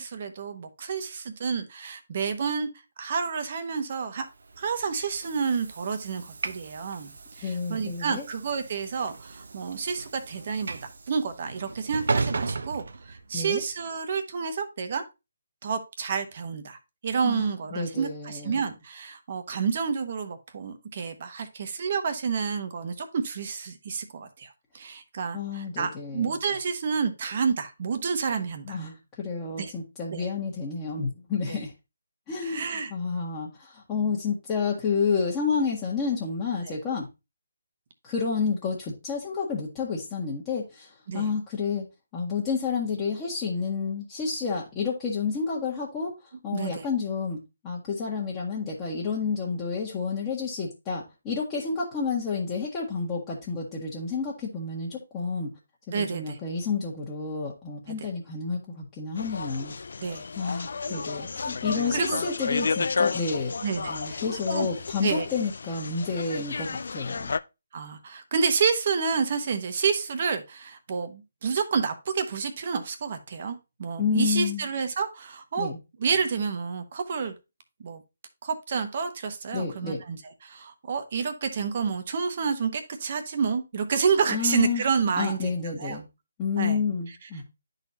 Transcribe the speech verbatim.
실수를 뭐 큰 실수든 매번 하루를 살면서 하 항상 실수는 벌어지는 것들이에요. 어 그러니까 네. 그거에 대해서 뭐 '실수가 대단히 뭐 나쁜 거다.' 이렇게 생각하지 마시고 네. '실수를 통해서 내가 더 잘 배운다.' 이런 아 거를 네네. 생각하시면 어 감정적으로 막 보 이렇게 막 이렇게 쓸려 가시는 거는 쪼끔 줄일 수 있을 것 같아요. 그러니까 아 나 네네. '모든 실수는 다 한다. 모든 사람이 한다.' 아 그래요. 네. 진짜 네. 위안이 되네요. 네. 네. 아. 어 진짜 그 상황에서는 정말 네. 제가 그런 거조차 생각을 못 하고 있었는데 네. '아 그래. 아 모든 사람들이 할 수 있는 실수야.' 이렇게 좀 생각을 하고 어 네네. 약간 좀 '아 그 사람이라면 내가 이런 정도의 조언을 해 줄 수 있다.' 이렇게 생각하면서 인제 해결 방법 같은 것들을 좀 생각해 보면은 쪼끔 제가 좀 네네네. 약간 이성적으로 어 네네. 판단이 가능할 것 같기는 하네요. 네. 아 네네. 이런 그리고 Are you 실수들이 the other 진짜 charge? 네 네네. 아 그리고 계속 예. 반복되니까 문제인 것 같아요. 아 근데 실수는 사실 이제 실수를 뭐 무조건 나쁘게 보실 필요는 없을 것 같아요. 뭐 이 음. 실수를 해서 어 네. 예를 들면 뭐 컵을 뭐 컵잔을 떨어뜨렸어요. 네 그러면은 네. 인제 '어 이렇게 된 거 뭐 청소나 좀 깨끗이 하지 뭐.' 이렇게 생각하시는 아. 그런 아 마인드인 거잖아요. 네네네. 예. 음. 아.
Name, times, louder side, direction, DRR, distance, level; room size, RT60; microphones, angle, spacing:
voice 1, 0.0-2.7 3.0-4.3 4.6-15.0 15.6-28.8 29.6-29.7 30.1-30.3 31.5-31.6 32.4-32.9 36.6-36.8 41.1-41.3 46.5-46.8 55.9-56.4 57.9-58.0 60.0-60.2 60.9-61.0 61.9-62.2 63.6-64.2 64.5-64.7 65.0-65.3 67.7-75.7 76.0-77.3 77.8-78.0 78.4-86.0 86.6-86.8 87.1-87.3, right 5 dB, 45° right, 8 dB, 1.0 m, -29 dB
Train / Sliding door, 4.4-13.7, right 4 dB, 65° right, 0.6 m, -35 dB
voice 2, 7.4-8.3 13.3-13.6 17.2-17.4 17.7-18.6 25.3-26.4 28.6-31.7 32.3-37.1 38.0-41.8 42.1-47.4 47.6-55.5 55.9-59.7 60.3-63.5 63.9-67.3 74.0-74.6 75.6-75.8 79.5-80.0 84.3-84.8 85.2-86.1 86.4-87.4, left 5 dB, 20° left, -4 dB, 1.5 m, -30 dB
wildwood jillyshandbag, 59.2-67.4, left 4 dB, 60° left, 0.4 m, -32 dB
11.0 x 4.1 x 2.8 m, 0.25 s
figure-of-eight pair, 150°, 0 cm